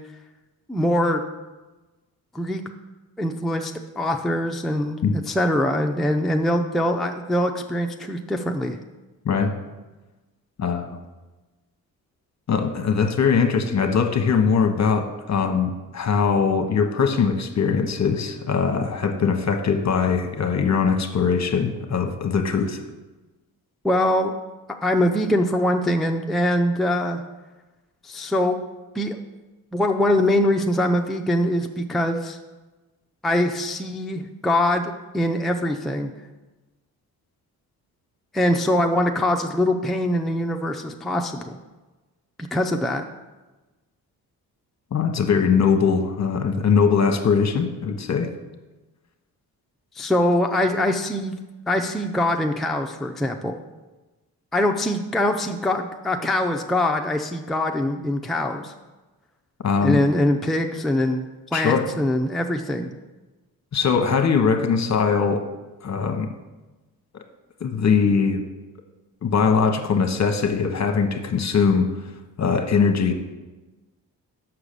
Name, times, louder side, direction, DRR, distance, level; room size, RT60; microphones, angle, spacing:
voice 1, 0.7-1.2 2.3-2.6 3.2-5.0 5.3-8.8 23.8-24.3 24.8-27.2 28.0-28.6 28.9-29.2 29.7-32.4 33.2-36.1 38.3-41.6 42.4-43.0 50.0-51.3 51.7-53.6 54.5-58.7 59.8-61.2 61.5-62.9, left 1 dB, ahead, 3 dB, 0.5 m, -23 dB
voice 2, 9.2-9.6 10.6-10.9 12.5-22.8 44.9-48.3 59.6-60.0 61.5-61.9 63.7-65.4 65.8-66.3 67.6-68.4 69.2-71.9 72.4-73.1, left 5 dB, 45° left, 6 dB, 1.0 m, -21 dB
6.0 x 4.8 x 6.7 m, 1.2 s
cardioid pair, 70°, 38 cm